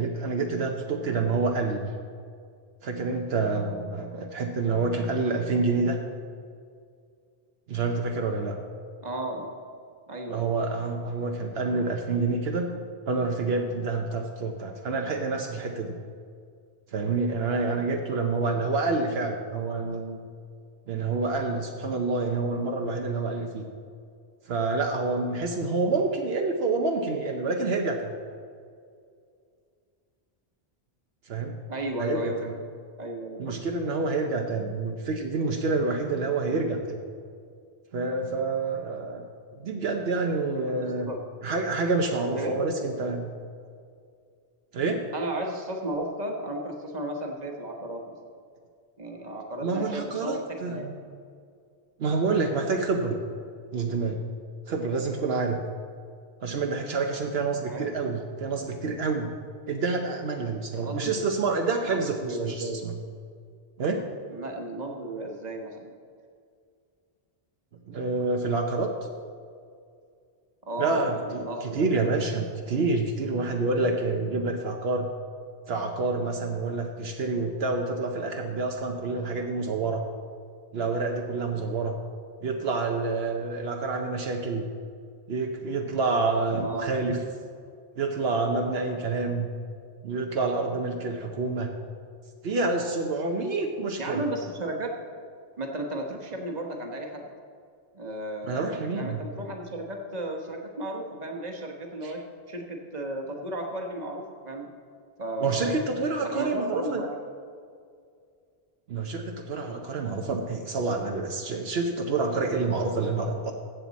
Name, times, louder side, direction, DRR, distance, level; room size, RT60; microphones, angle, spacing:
voice 1, 0.0-1.8 2.8-6.0 7.7-8.6 10.3-12.7 13.1-16.0 16.9-20.2 20.9-23.6 24.5-28.1 31.3-31.5 32.0-32.3 33.4-37.0 37.9-39.3 39.6-41.1 41.4-43.3 44.7-45.0 49.6-50.9 52.0-53.2 53.7-54.2 54.7-55.6 56.4-59.3 59.7-63.0 63.8-64.0 67.9-68.9 70.8-75.1 75.7-80.0 80.7-81.9 82.4-84.6 85.3-87.2 88.0-89.5 90.0-91.7 92.4-94.2 98.4-99.2 102.0-102.1 105.4-107.0 108.9-113.5, right 3 dB, 75° right, 3 dB, 1.0 m, -28 dB
voice 2, 9.0-9.5 10.1-10.5 31.7-32.5 33.0-33.6 40.7-41.2 42.3-43.1 45.1-48.2 49.0-50.9 57.6-57.9 60.8-61.3 61.8-62.8 64.3-65.9 70.6-72.3 86.6-86.9 94.0-94.9 95.6-97.3 97.9-102.2 102.5-104.7 105.2-105.8 106.2-107.1, right 1 dB, 40° right, 2 dB, 1.3 m, -34 dB
14.5 x 7.8 x 4.1 m, 2.2 s
omnidirectional pair, 1.1 m